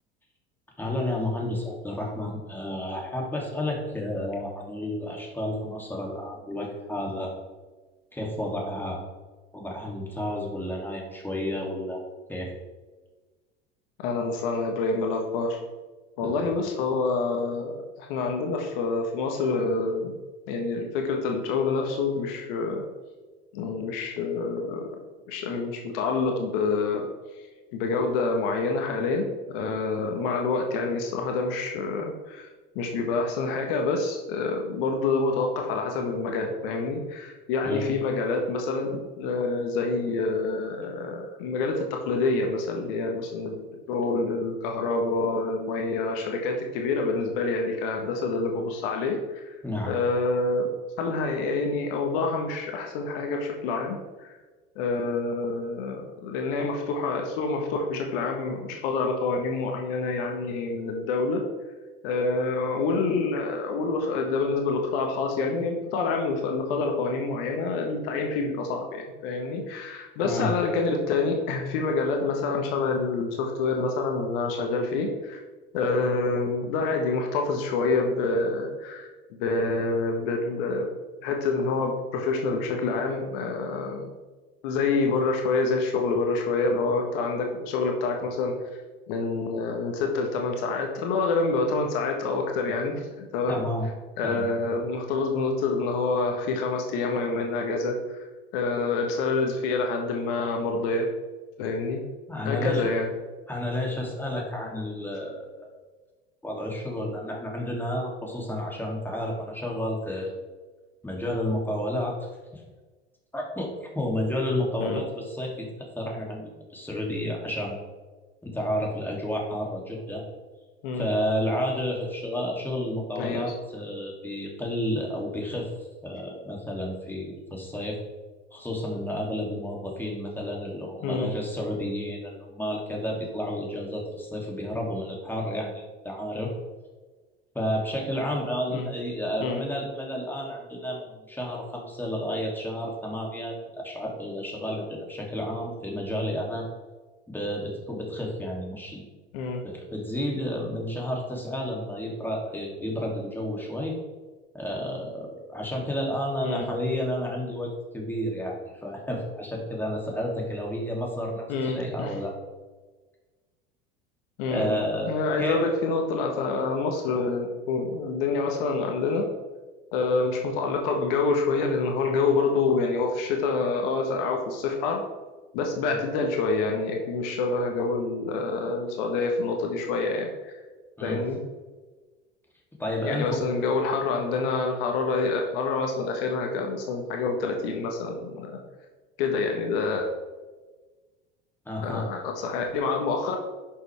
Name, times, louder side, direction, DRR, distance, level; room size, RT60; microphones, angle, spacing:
voice 1, 0.8-7.3 8.1-9.0 9.5-12.0 12.3-12.5 16.2-16.4 37.6-37.9 49.6-49.9 70.2-70.5 93.5-93.9 94.2-94.5 102.3-102.9 103.5-105.7 106.4-110.3 111.0-112.2 112.5-112.6 113.3-117.8 118.4-120.2 121.0-128.0 128.5-136.5 137.5-146.7 147.3-149.0 149.6-154.0 154.5-162.3 164.5-165.8 175.9-176.0 181.0-181.2 182.8-183.4 191.6-192.1, left 1 dB, 5° left, -2 dB, 3.0 m, -31 dB
voice 2, 14.0-15.6 16.2-20.2 20.5-22.8 23.5-24.9 25.3-27.1 27.4-27.5 27.7-32.5 32.7-49.6 49.9-50.7 51.0-54.4 54.7-61.4 62.0-75.4 75.7-80.9 81.2-84.1 84.6-88.5 89.1-93.6 94.2-98.2 98.5-101.1 101.6-102.0 102.4-103.1 114.8-115.0 120.8-121.1 123.2-123.5 131.0-131.3 138.7-138.9 139.4-139.6 149.3-149.6 156.4-156.7 161.5-162.1 164.4-169.3 169.9-175.0 175.5-180.6 181.0-181.4 183.0-188.6 189.2-190.1 191.8-193.4, left 3 dB, 65° left, 2 dB, 1.5 m, -27 dB
11.0 x 6.9 x 3.6 m, 1.3 s
hypercardioid pair, 80°, 31 cm